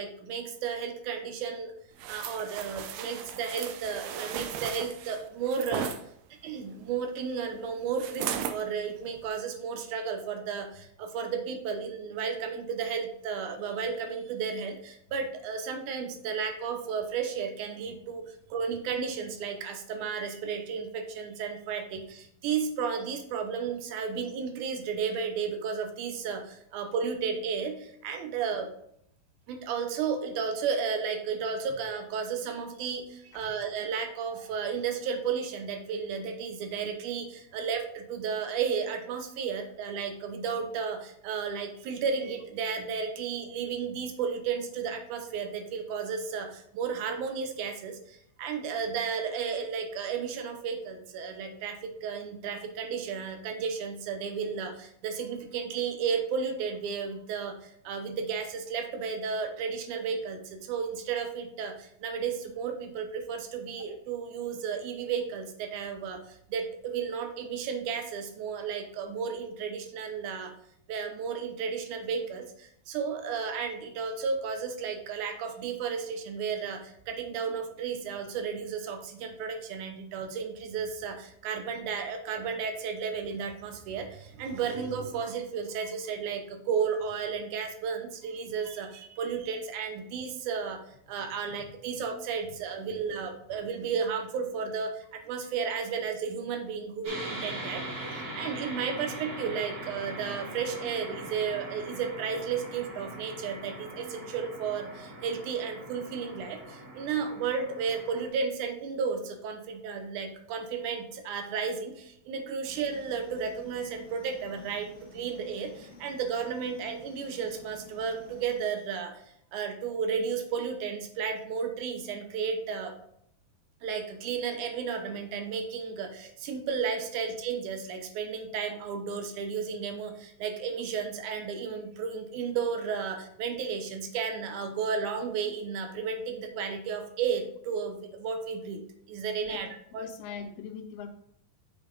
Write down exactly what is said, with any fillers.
like makes the health condition uh, or uh, makes the health uh, makes the health uh, more uh, more thing uh, no more risk, or uh, it may causes more struggle for the uh, for the people in while coming to the health uh, while coming to their health. But uh, sometimes the lack of uh, fresh air can lead to chronic conditions like asthma, respiratory infections, and fatigue. These pro- these problems have been increased day by day because of these uh, uh, polluted air. And uh, it also it also uh, like it also ca- causes some of the uh, lack of uh, industrial pollution that will that is directly uh, left to the uh, atmosphere, uh, like without uh, uh, like filtering it. They are directly leaving these pollutants to the atmosphere that will causes uh, more harmonious gases. And uh, the uh, like uh, emission of vehicles, uh, like traffic uh, in traffic condition uh, congestions, uh, they will uh, the significantly air polluted with the uh, with the gases left by the traditional vehicles. So instead of it, uh, nowadays more people prefers to be to use uh, E V vehicles that have uh, that will not emission gases, more like uh, more in traditional uh, where more in traditional vehicles. So uh, and it also causes like a lack of deforestation, where uh, cutting down of trees also reduces oxygen production, and it also increases uh, carbon di- carbon dioxide level in the atmosphere. And burning of fossil fuels, as you said, like coal, oil, and gas burns releases uh, pollutants, and these uh, uh, are like these oxides uh, will uh, uh, will be harmful for the atmosphere as well as the human being who will intake that. And in my perspective, like uh, the fresh air is a is a priceless gift of nature that is essential for healthy and fulfilling life. In a world where pollutants and indoors confin- uh, like confinements are rising, in a crucial uh, to recognize and protect our right to clean the air, and the government and individuals must work together uh, uh, to reduce pollutants, plant more trees, and create uh, like a cleaner environment, and making uh, simple lifestyle changes like spending time outdoors, reducing emo- like emissions, and improving indoor uh, ventilations can uh, go a long way in uh, preventing the quality of air to uh, what we breathe. Is there any add? Yes, of course, I agree with your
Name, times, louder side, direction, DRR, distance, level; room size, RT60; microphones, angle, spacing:
voice 1, 0.0-1.7 2.1-5.9 6.4-28.7 29.5-70.5 70.9-90.8 91.1-119.1 119.5-122.9 123.8-139.7 139.9-140.0, right 6 dB, 75° right, 5 dB, 1.9 m, -33 dB
sound 1, 2.0-6.0 8.0-8.6 9.1-9.3, right 9 dB, 90° right, 2.5 m, -36 dB
sound 2, 97.0-108.3, right 1 dB, 50° right, 2.8 m, -41 dB
sound 3, 112.6-118.6, left 2 dB, 5° left, 1.0 m, -52 dB
voice 2, 139.4-141.1, left 7 dB, 90° left, 4 dB, 2.7 m, -42 dB
7.8 x 4.3 x 3.9 m, 0.69 s
omnidirectional pair, 4.4 m